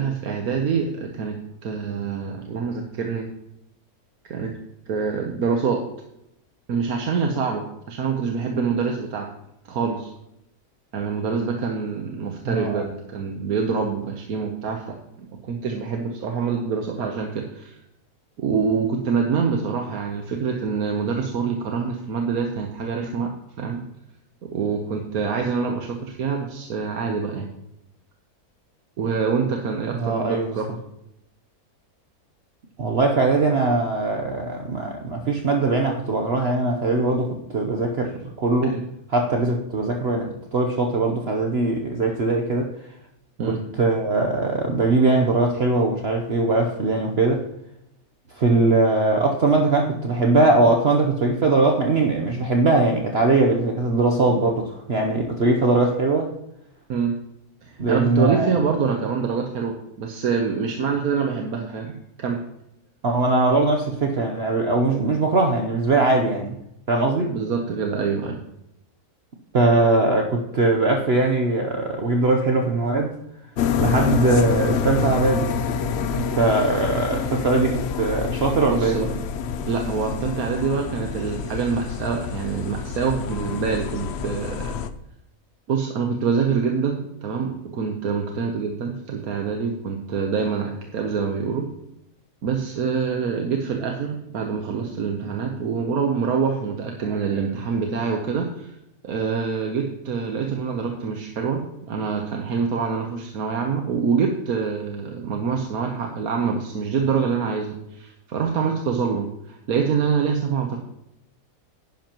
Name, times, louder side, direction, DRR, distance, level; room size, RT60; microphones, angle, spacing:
voice 1, 0.0-3.3 4.2-4.5 4.9-5.8 6.7-9.3 9.7-10.1 10.9-17.8 18.4-23.3 23.6-23.8 24.4-27.5 29.0-30.8 38.6-38.8 43.4-43.6 56.9-57.1 57.6-62.4 67.2-68.4 78.7-79.2 79.7-84.7 85.7-91.6 92.4-98.8 99.0-110.8, right 5 dB, 70° right, 3 dB, 1.4 m, -25 dB
voice 2, 12.4-12.8 29.9-30.6 32.8-38.7 39.1-42.7 43.5-47.4 48.3-56.3 57.8-58.6 63.0-66.6 66.9-67.3 69.5-73.1 73.8-75.5 76.1-79.0, right 3 dB, 45° right, 2 dB, 1.0 m, -21 dB
sound 1, 73.6-84.9, left 6 dB, 60° left, 0.7 m, -27 dB
11.0 x 10.5 x 3.0 m, 0.82 s
omnidirectional pair, 1.7 m